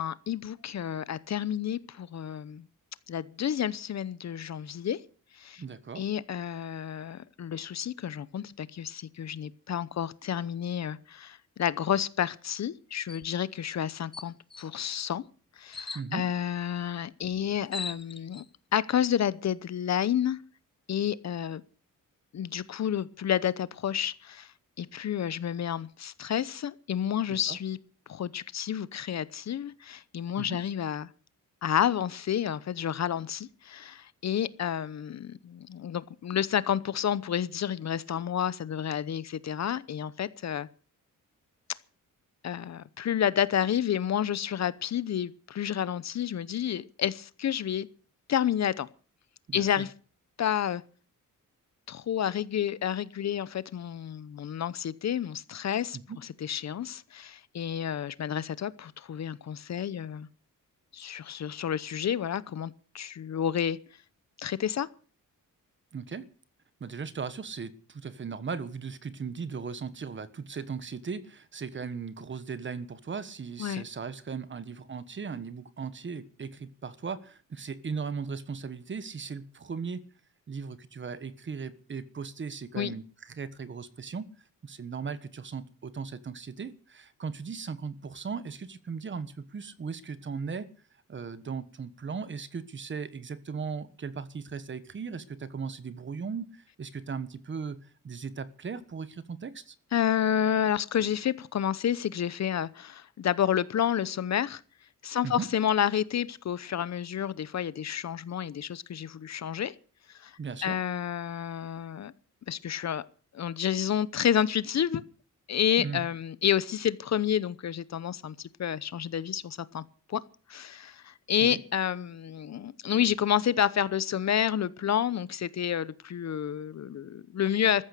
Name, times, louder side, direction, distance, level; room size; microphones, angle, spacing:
voice 1, 0.0-2.7 3.1-5.0 5.3-5.6 5.9-15.2 15.6-18.4 18.7-20.4 20.9-21.6 22.3-24.5 24.8-27.8 28.1-31.1 31.6-40.7 42.4-47.9 48.3-48.9 49.5-49.9 50.4-50.8 51.9-56.0 56.4-60.3 60.9-63.8 64.4-64.9 73.6-73.8 82.7-82.9 99.9-104.6 105.0-109.7 110.1-112.1 112.5-113.0 113.3-115.0 115.5-119.8 120.1-120.2 120.5-127.8, left 9 dB, 55° left, 0.8 m, -30 dB
voice 2, 5.6-6.0 15.9-16.3 27.3-27.6 30.3-30.6 49.5-49.8 56.1-56.2 65.9-66.3 66.8-80.0 80.5-84.3 84.6-90.7 91.1-99.7 105.2-105.5 110.4-110.8 115.8-116.0 121.4-121.6, right 5 dB, 35° right, 1.4 m, -37 dB
sound 1, 13.1-13.3 13.7-13.8 14.1-14.7 15.7-16.0 17.2-17.3 17.5-18.4, left 3 dB, 15° left, 0.7 m, -39 dB
14.5 x 14.0 x 6.7 m
wide cardioid pair, 150°, 33 cm